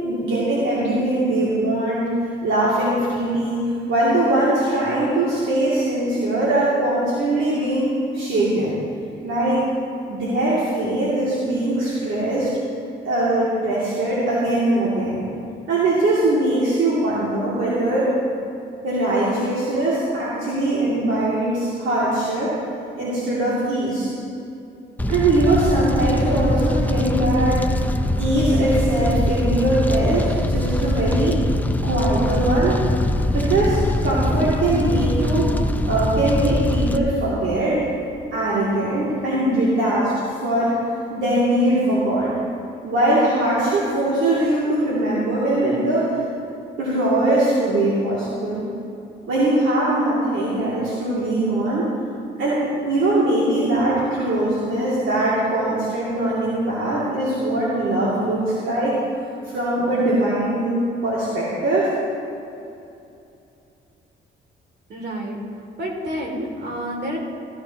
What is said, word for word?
getting everything they want, laughing freely, while the ones trying to stay sincere are constantly being shaken. Like their faith is being stressed, uh, tested again and again. And it just makes you wonder whether righteousness actually invites hardship instead of ease. And you know, sometimes I also think that ease itself can be a gift, just a very quiet one, because comfort can make you, uh, can make people forget, arrogant, and detached for their need for God. While hardship forces you to remember Him in the rawest way possible. When you have nothing else to lean on, and you know, maybe that closeness, that constant running back is what love looks like from a divine perspective. Right. But then uh, there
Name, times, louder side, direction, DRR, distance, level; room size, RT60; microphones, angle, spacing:
voice 1, 0.0-2.1 2.4-3.6 3.9-8.8 9.2-9.7 10.1-12.5 13.0-15.2 15.7-18.1 18.8-22.5 23.0-24.1 25.1-27.7 28.2-31.4 31.8-32.8 33.3-35.6 35.9-37.9 38.3-40.7 41.1-42.4 42.8-46.1 46.8-48.7 49.3-51.9 52.4-59.0 59.5-61.9, right 1 dB, 75° right, -8 dB, 2.7 m, -21 dB
Fire, 25.0-37.0, left 1 dB, 10° left, 0.6 m, -22 dB
voice 2, 64.9-65.4 65.8-67.2, equal, 60° right, -1 dB, 2.7 m, -29 dB
15.0 x 14.0 x 3.0 m, 2.7 s
cardioid pair, 90°, 20 cm